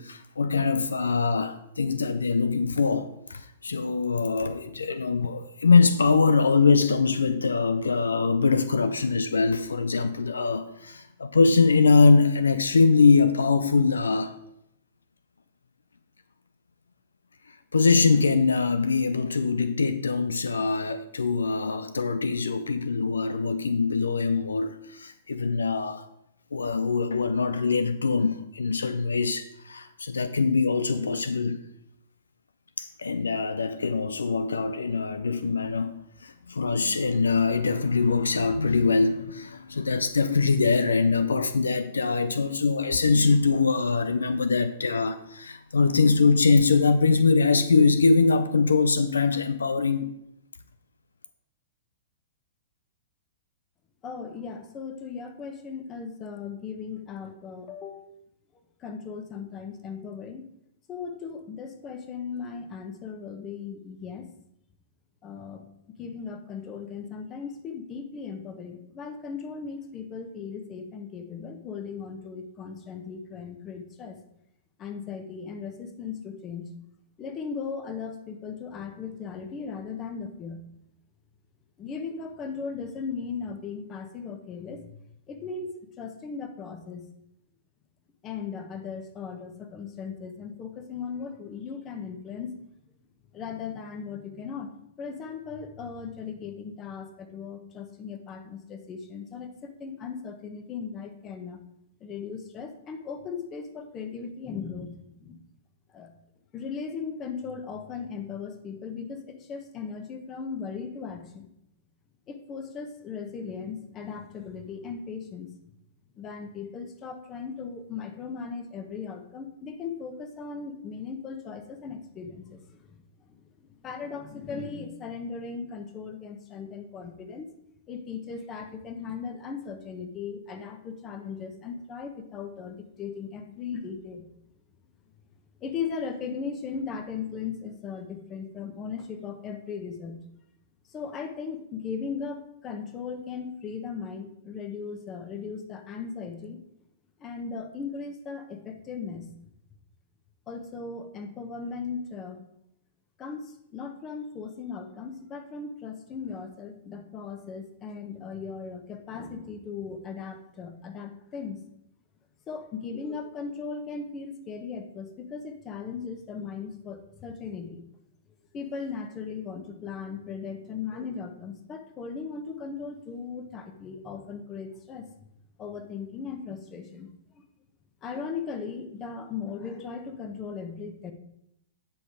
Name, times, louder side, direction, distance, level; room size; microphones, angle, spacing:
voice 1, 0.0-14.3 17.7-26.1 26.5-31.6 32.8-50.1, left 4 dB, 85° left, 0.4 m, -23 dB
voice 2, 54.0-58.2 58.8-60.5 60.9-64.3 65.2-74.2 74.8-76.7 77.2-80.6 81.8-84.9 85.3-87.1 88.2-92.5 93.3-99.5 99.8-101.6 102.0-105.4 105.9-106.1 106.5-111.5 112.3-115.5 116.2-123.0 123.3-127.5 127.9-134.3 135.6-140.2 140.9-146.6 147.2-149.3 150.5-152.4 153.2-161.6 162.5-167.8 168.5-175.1 175.6-177.1 178.0-181.1, left 5 dB, 30° left, 1.2 m, -37 dB
9.1 x 5.5 x 4.9 m
hypercardioid pair, 110°, 0 cm